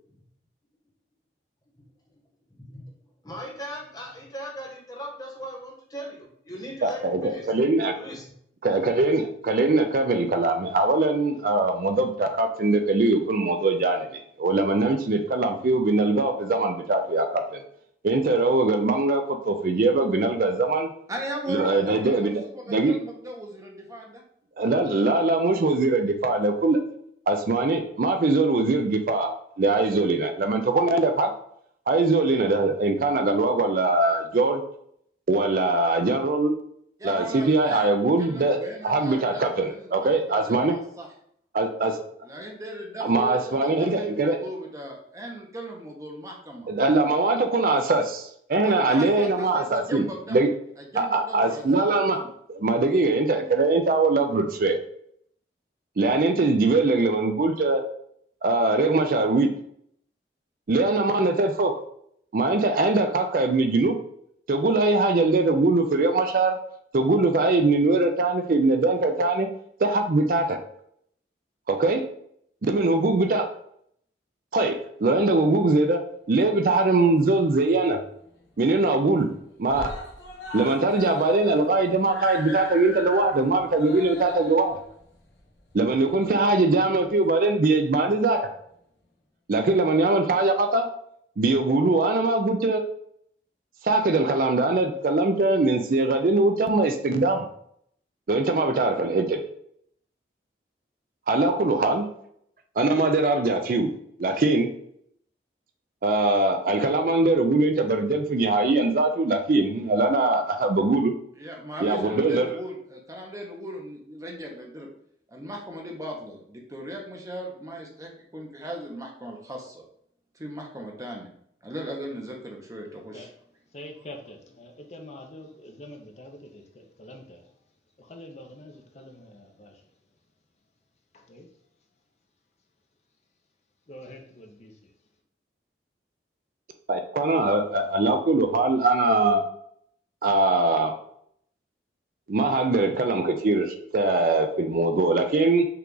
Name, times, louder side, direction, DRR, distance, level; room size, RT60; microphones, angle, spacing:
voice 1, 2.5-2.9 3.2-7.5 8.0-8.2, equal, 20° left, -1 dB, 1.1 m, -39 dB
voice 2, 6.8-7.9 8.6-17.6 18.0-20.9 21.5-23.0 24.6-26.8 27.3-31.3 31.9-34.6 35.3-36.6 37.0-40.8 41.5-42.0 43.0-44.4 46.7-50.0 50.3-50.5 50.9-52.2 52.5-54.8 56.0-57.8 58.4-59.5 60.7-61.7 62.3-64.0 64.5-66.6 66.9-69.5 69.8-70.6 71.7-72.0 72.6-73.5 74.5-76.0 76.3-78.0 78.6-79.3 79.6-79.9 80.5-84.8 85.7-88.6 89.5-90.9 91.4-92.8 93.8-97.5 98.3-99.4 101.3-102.1 102.8-103.9 104.2-104.7 106.0-111.1 111.8-112.5 136.9-139.4 140.2-140.9 142.3-145.7, right 2 dB, 50° right, 7 dB, 0.4 m, -22 dB
voice 3, 21.1-24.2 37.0-41.1 42.2-46.7 48.6-50.4 50.9-52.3 111.4-114.9 115.3-119.8 120.3-121.3 121.6-123.3, right 1 dB, 20° right, 0 dB, 0.7 m, -38 dB
Screaming, 76.8-77.7 78.0-78.1 78.4-78.5 78.8-79.3 79.6-86.5 87.3-87.4, left 3 dB, 85° left, 1.3 m, -39 dB
voice 4, 123.7-127.4 128.0-129.8 131.1-131.5 133.9-134.7, left 1 dB, 40° left, 2 dB, 0.6 m, -45 dB
5.7 x 2.4 x 3.8 m, 0.69 s
head